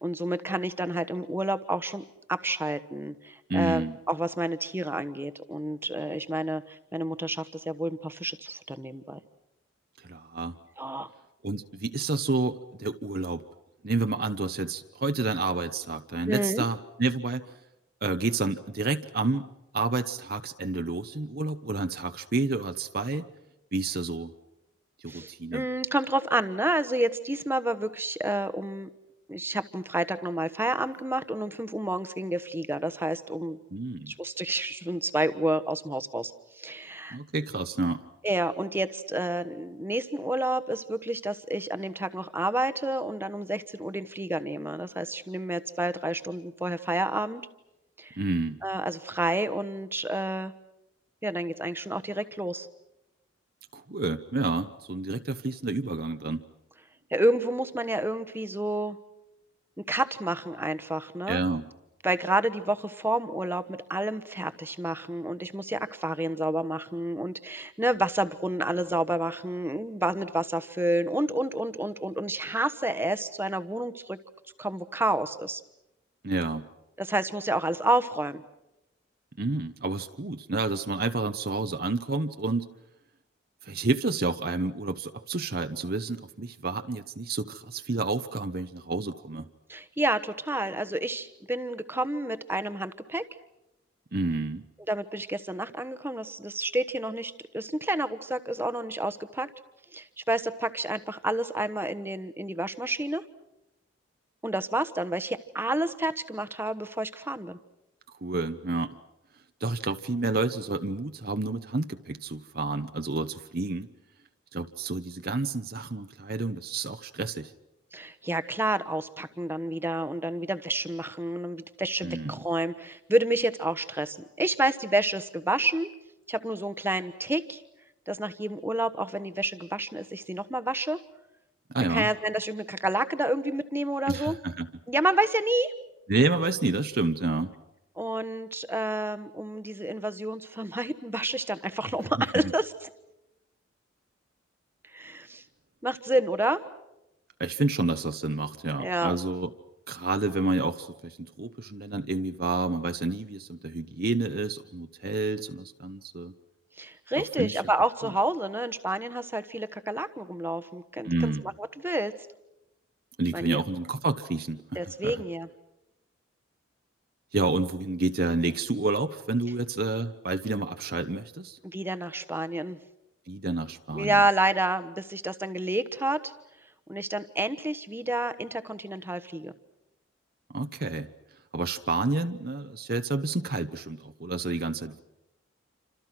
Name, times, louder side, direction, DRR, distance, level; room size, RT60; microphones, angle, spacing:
voice 1, 0.0-9.2 10.8-11.1 16.3-16.6 25.1-28.9 29.3-33.6 34.1-37.2 38.2-47.4 48.0-48.2 48.6-50.5 51.2-52.7 57.1-59.0 59.9-61.4 62.0-74.2 74.6-75.6 77.0-78.4 89.7-93.3 94.9-99.5 99.9-103.2 104.4-107.6 117.9-125.9 126.3-127.6 128.1-131.0 131.9-134.4 134.9-135.7 138.0-142.9 144.9-145.4 145.8-146.6 148.8-149.1 156.8-161.3 161.8-162.1 163.3-163.6 164.7-165.5 171.6-172.8 173.9-176.3 176.9-179.5, right 1 dB, 10° right, 13 dB, 1.2 m, -29 dB
voice 2, 3.5-4.0 10.0-10.6 11.4-13.4 13.8-17.5 18.0-19.4 19.7-23.3 23.7-24.3 25.0-25.7 33.7-34.1 37.1-38.0 48.2-48.6 53.7-56.4 61.3-61.6 76.2-76.7 79.4-82.6 83.6-89.5 94.1-94.6 108.2-109.0 109.6-113.9 114.5-117.5 122.0-122.3 131.7-132.1 134.1-134.7 136.1-137.5 147.4-149.5 149.9-156.3 157.2-157.6 161.0-161.5 163.2-165.2 167.3-171.6 173.3-174.2 180.5-181.1 181.5-185.0, right 3 dB, 50° right, 9 dB, 1.0 m, -29 dB
28.5 x 26.5 x 6.1 m, 0.92 s
head